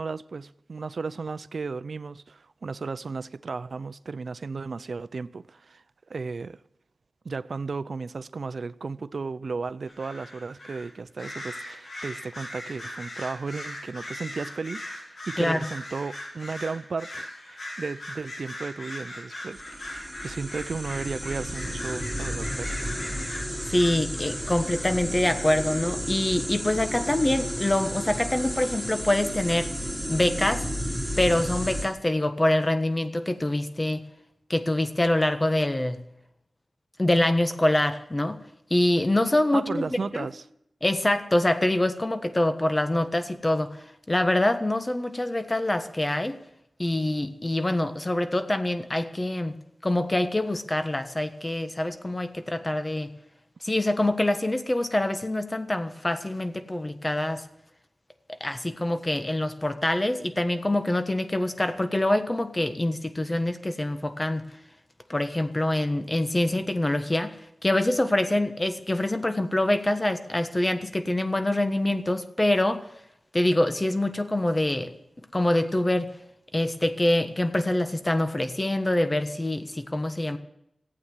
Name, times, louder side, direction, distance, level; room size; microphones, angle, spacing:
voice 1, 0.0-5.8 6.1-6.6 7.2-14.9 15.3-22.9 39.5-40.4, right 4 dB, 70° right, 0.5 m, -34 dB
sound 1, 9.9-10.9 11.2-25.9, left 1 dB, 70° left, 5.9 m, -40 dB
sound 2, 19.5-31.9, equal, 5° left, 4.2 m, -33 dB
voice 2, 23.7-29.7 30.1-30.7 31.2-34.0 34.5-36.0 37.0-38.4 38.7-39.8 40.1-40.3 40.8-43.8 44.1-46.4 46.8-49.6 49.8-53.1 53.6-57.4 58.4-64.5 65.1-67.4 67.6-72.8 73.3-74.9 75.3-76.1 76.5-80.4, left 1 dB, 25° left, 1.5 m, -25 dB
15.5 x 8.6 x 9.6 m
wide cardioid pair, 60°, 0 cm